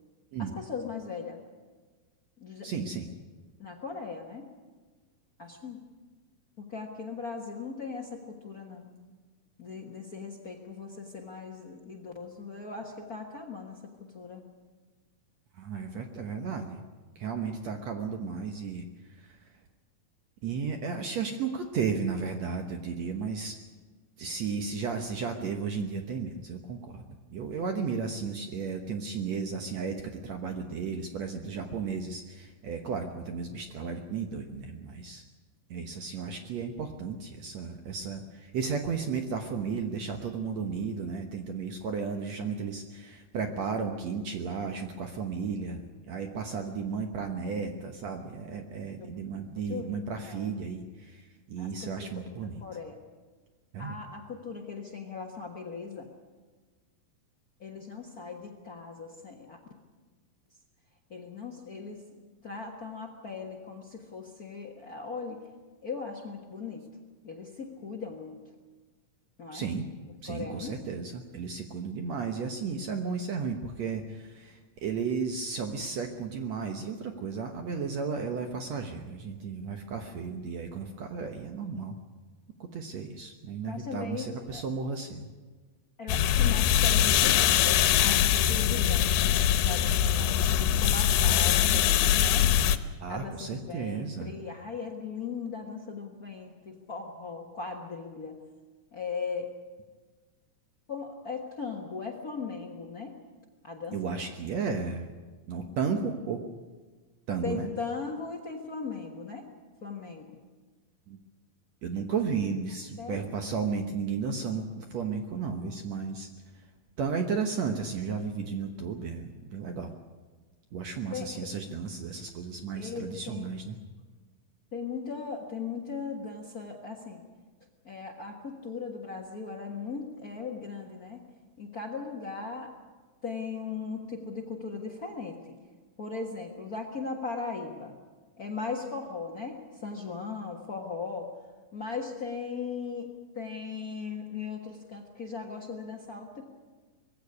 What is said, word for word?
As Hum. pessoas mais velhas, Sim, sim. na Coreia, né? Acho, porque aqui no Brasil não tem essa cultura, não. De- desse respeito por você ser mais idoso. Eu acho que está acabando essa cultura. Ah, é verdade, é verdade. Que realmente está acabando mais e, e é, acho, acho que nunca teve, na verdade, eu diria, mas se, se já, se já teve, hoje em dia tem menos, eu concordo. Eu, eu admiro, assim, os, é, eu tenho os chineses, assim, a ética de trabalho deles, por exemplo, os japoneses, é claro que não tem o mesmo bicho trabalho que nem doido, né, mas é isso, assim, eu acho que é importante essa, essa, esse reconhecimento da família, deixar todo mundo unido, né, tem também os coreanos, justamente eles preparam o kimchi lá junto com a família, aí passado de mãe para neta, sabe? É, é de mãe, Muito de mãe para lindo, filha, é. e, e As isso eu acho pessoas muito daqui da bonito. Coreia. Verdade. A, a cultura que eles têm em relação à beleza, eles não saem de casa sem. a- Eles não, eles tratam a pele como se fosse. eh, Olha, eu acho muito bonito. Eles se cuidam muito, não é? Sim, Os sim, com coreanos. certeza. Eles se cuidam demais. E assim, isso é bom e isso é ruim, porque eles se obcecam demais. E outra coisa, a beleza ela, ela é passageira. A gente vai ficar feio um dia aí quando ficar velho. É normal acontecer isso. É Mas inevitável, a não ser que a também pessoa morra cedo. ela se mexe também muito bem com a fertilidade tradicional. Eles com massagem, né? A Ah, com dança do certeza. ventre. Ai, é linda a dança do ventre, forró, quadrilha. É, Bom, é tango, é flamengo, né? A Eu dança. acho que é. Não, tango ou tango, Tem né? tango e tem flamengo, né? Flamengo. Eu nunca vi É, pessoalmente ninguém dançando flamenco, não. Esse mais. Tango é interessante, assim. Eu já vi vídeo no YouTube, é bem legal. Eu acho massa, assim, tem, essas danças, essas coisas mais eles tradicionais, né? têm, tem muita, tem muita dança, assim, é, a cultura do Brasil, ela é muito, é grande, né? Em cada lugar tem um tipo de cultura diferente. Por exemplo, aqui na Paraíba é mais forró, né? São João, forró, mas tem tem em outros cantos que já gostam de dançar outro tipo.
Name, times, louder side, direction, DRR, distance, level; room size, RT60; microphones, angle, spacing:
voice 1, 0.4-1.4 2.4-2.7 3.6-4.5 5.4-5.8 6.6-8.9 9.6-13.8 14.1-14.4 49.0-49.1 49.7-50.5 51.6-53.0 53.8-56.1 57.6-59.6 61.1-62.0 62.4-65.5 65.8-66.9 67.2-68.4 69.4-69.6 70.2-70.8 83.6-84.6 86.0-89.3 89.6-90.4 90.8-91.9 92.2-92.5 93.1-98.4 98.9-99.5 100.9-103.2 103.6-104.1 107.4-109.5 109.8-110.4 113.0-113.4 121.1-121.5 122.7-123.4 124.7-127.2 127.8-131.2 131.6-132.7 133.2-135.6 136.0-138.0 138.4-141.3 141.7-143.1 143.3-146.5, left 5 dB, 75° left, 1 dB, 0.8 m, -38 dB
voice 2, 2.6-3.1 15.6-16.8 17.2-19.4 20.4-23.6 24.2-35.2 35.7-52.6 53.7-54.0 69.5-69.9 70.2-82.0 82.6-85.3 93.0-94.3 103.9-105.1 105.5-106.4 107.3-107.7 111.1-111.2 111.8-116.3 116.6-116.7 117.0-119.9 120.7-123.8, right 5 dB, 65° right, 5 dB, 1.8 m, -34 dB
sound 1, 86.1-92.8, left 10 dB, 90° left, 2.8 m, -23 dB
20.5 x 16.0 x 9.7 m, 1.4 s
omnidirectional pair, 4.3 m